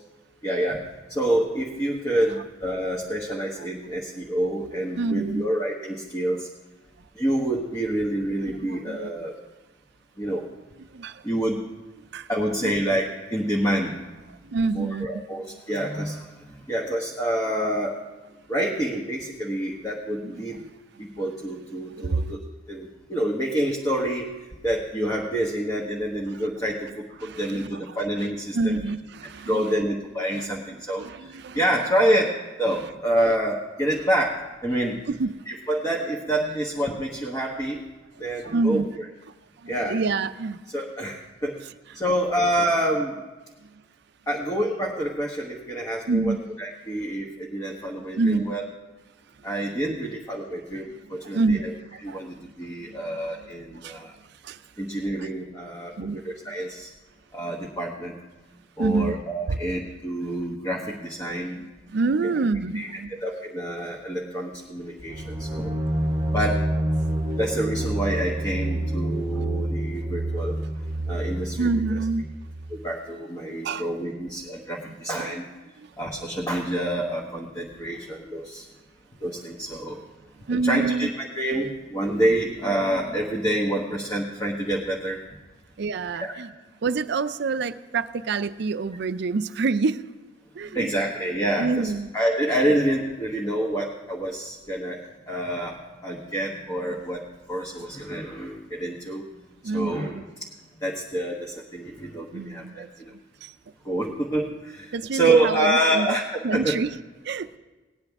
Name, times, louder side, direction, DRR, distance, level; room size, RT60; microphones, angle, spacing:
voice 1, 0.4-6.5 7.1-9.4 10.2-10.4 11.2-11.6 12.3-14.0 14.7-18.0 18.5-20.6 21.0-22.4 22.7-24.3 24.6-28.6 29.5-35.0 35.5-37.8 38.2-38.8 39.7-40.0 40.7-41.6 41.9-43.2 44.3-46.3 46.6-48.6 49.4-51.6 52.0-54.1 54.8-56.9 57.3-58.1 58.8-61.6 62.7-62.9 63.2-65.7 66.3-66.7 67.4-70.6 71.1-71.7 72.7-75.5 76.0-78.7 79.2-80.0 80.5-85.2 86.2-86.3 90.6-99.3 99.7-100.1 100.8-103.1 103.8-106.8, right 1 dB, 20° left, -2 dB, 1.2 m, -27 dB
voice 2, 5.0-5.5 7.0-7.1 8.6-9.0 10.9-11.3 12.1-12.3 12.6-13.0 14.3-15.6 15.9-16.0 20.2-20.7 21.1-21.2 22.0-22.4 26.3-26.4 27.2-29.9 30.3-30.5 31.0-31.8 35.1-35.5 38.4-38.9 39.6-40.6 41.9-42.0 43.6-43.8 46.1-46.4 47.8-48.5 49.3-50.1 50.7-54.7 55.2-55.3 55.9-56.6 58.8-59.2 59.5-59.6 61.5-63.2 71.6-72.3 73.6-73.9 74.8-75.4 75.8-75.9 80.5-81.1 85.8-86.5 86.8-90.0 90.5-90.9 91.6-92.1 99.6-100.2 102.3-103.6 104.9-106.2 106.4-106.9 107.2-107.5, right 3 dB, 65° right, 12 dB, 0.5 m, -28 dB
sound 1, 65.0-72.7, right 1 dB, 20° right, 1.1 m, -28 dB
18.5 x 9.9 x 3.6 m, 1.2 s
head